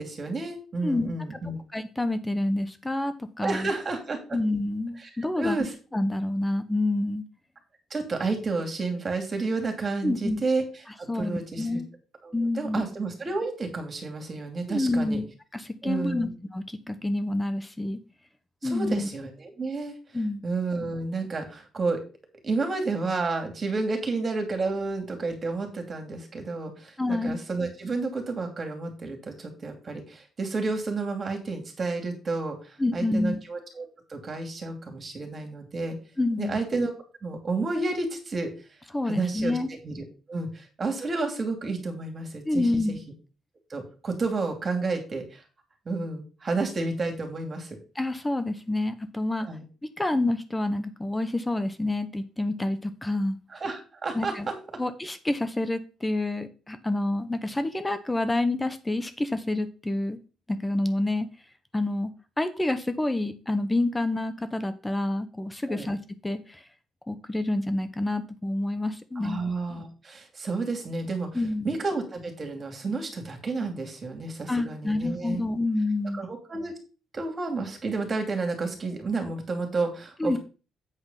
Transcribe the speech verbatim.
ですよね。うんうんうん、なんか「どこか痛めてるんですか？」とか、うん、どうだうん、すなんだろうな、うん。ちょっと相手を心配するような感うんうん。じであ、アプロそうですね。ーチするとか、うでも、あ、ん。でもそれはいい点かもしれませんよね、うんうん、確かに。なんか世間話うん。のきっかけにもなるし、うん。そうですよね。うん。うん、なんかこう、今までは自分が気になるから、「うん」とか言って思ってたんですけど、なんはい。かその自分のことばっかり思ってるとちょっとやっぱり、で、それをそのまま相手に伝えると、うん相手のうん。気持ちをちょっと害しちゃうかもしれないので、で、うん。相手のことも思いやりつつそうです話をしね。てみる。うん。あ、それはすごくいいと思います。ぜうんうん。ひぜひ、と言葉を考えて、うん、話してみたいと思います。あ、そうですね。あと、ま、はい。みかんの人はなんかこう「美味しそうですね」って言ってみたりとか、なんかこう意識させるっていう、はあの、なんかさりげなく話題に出して意識させるっていう、なんかのもね、あの、相手がすごいあの敏感な方だったら、こうすぐ察して、こうくれるんじゃないかなとも思いますよね。ああ、そうですね。でも、うん。みかんを食べてるのはその人だけなんですよね、さすあ、がになるほね。ど。うんうん。だから他の人は、ま、好きでも食べてない、なんか好きでなもともと、おうん。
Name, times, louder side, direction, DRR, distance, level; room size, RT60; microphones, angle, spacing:
voice 1, 0.0-1.6 3.4-4.2 5.0-5.1 5.4-5.7 7.9-10.6 11.0-11.8 12.2-15.2 15.8-16.3 18.6-19.9 20.4-22.0 22.4-36.0 36.4-36.9 37.2-38.5 39.1-43.0 43.7-45.4 45.9-47.8 49.4-49.6 53.5-54.5 65.7-65.9 69.2-75.4 76.2-76.8 77.1-80.4, right 3 dB, 35° right, 4 dB, 2.8 m, -31 dB
voice 2, 0.8-1.4 1.7-3.7 4.3-5.7 5.9-7.2 10.0-10.4 11.1-11.9 12.3-12.8 14.7-15.3 15.5-18.0 18.6-19.1 20.1-20.4 27.0-27.4 32.8-33.4 36.2-36.6 38.9-39.7 42.4-43.0 47.9-49.5 50.0-53.4 54.1-54.5 54.8-60.2 60.5-61.3 61.7-62.1 62.4-66.6 67.1-69.4 71.3-71.7 74.5-76.2 80.2-80.4, left 2 dB, 15° left, 11 dB, 1.0 m, -28 dB
8.4 x 4.9 x 5.6 m, 0.35 s
cardioid pair, 90°, 0 cm